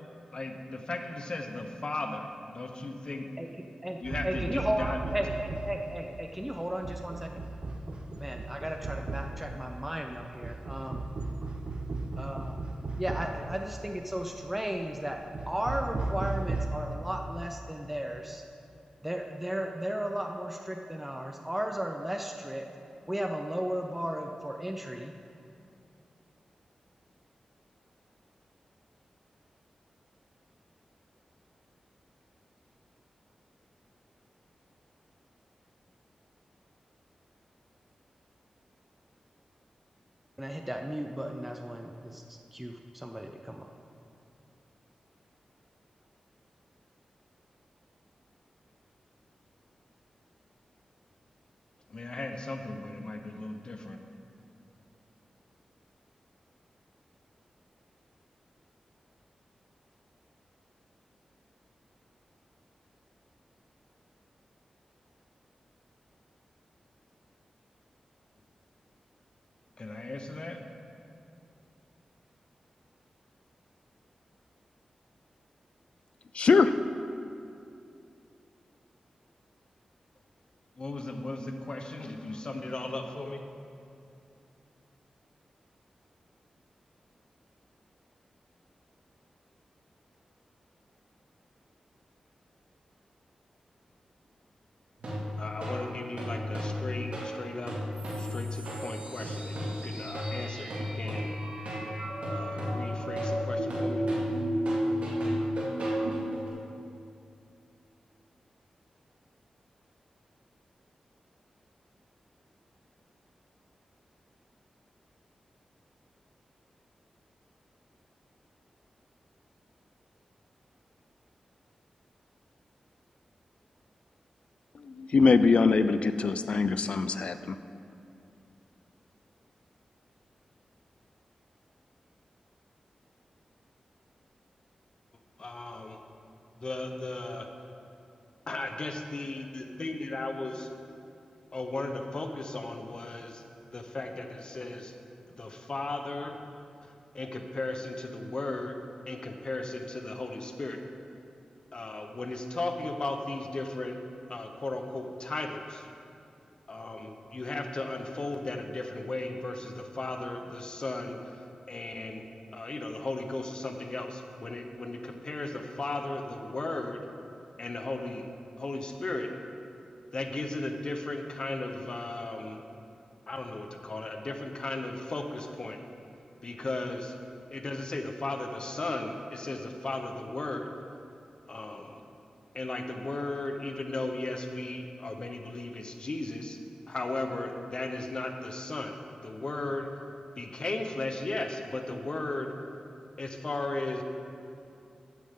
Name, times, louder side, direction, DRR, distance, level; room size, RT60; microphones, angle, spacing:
voice 1, 0.3-3.3 4.0-5.0 51.9-54.0 69.8-70.6 80.8-83.4 95.4-97.8 98.2-101.3 102.2-104.1 135.4-136.0 136.6-137.5 138.5-140.8 141.5-144.9 145.3-146.4 147.1-148.8 149.1-150.8 151.7-154.0 154.3-155.9 156.7-162.2 162.5-167.0 167.6-168.3 168.6-169.3 170.1-172.6 173.3-175.8 176.4-177.1 177.5-180.7 181.5-182.0 182.5-186.6 186.9-189.9 190.4-192.5 193.2-194.0, left 2 dB, 40° left, 5 dB, 0.9 m, -36 dB
sound 1, 4.0-16.7, right 2 dB, 45° right, 0.9 m, -36 dB
voice 2, 4.2-7.3 8.2-11.1 12.2-12.6 13.0-15.2 15.5-18.4 19.0-22.6 23.1-25.1 40.4-43.7, right 1 dB, 5° right, 3 dB, 0.5 m, -35 dB
voice 3, 76.3-76.7 124.7-127.6, left 4 dB, 60° left, 11 dB, 0.4 m, -23 dB
sound 2, 95.0-106.5, left 1 dB, 65° right, 2.4 m, -35 dB
sound 3, 98.0-106.1, right 1 dB, 80° right, 1.7 m, -34 dB
14.0 x 9.2 x 3.7 m, 2.6 s
wide cardioid pair, 130°, 2 cm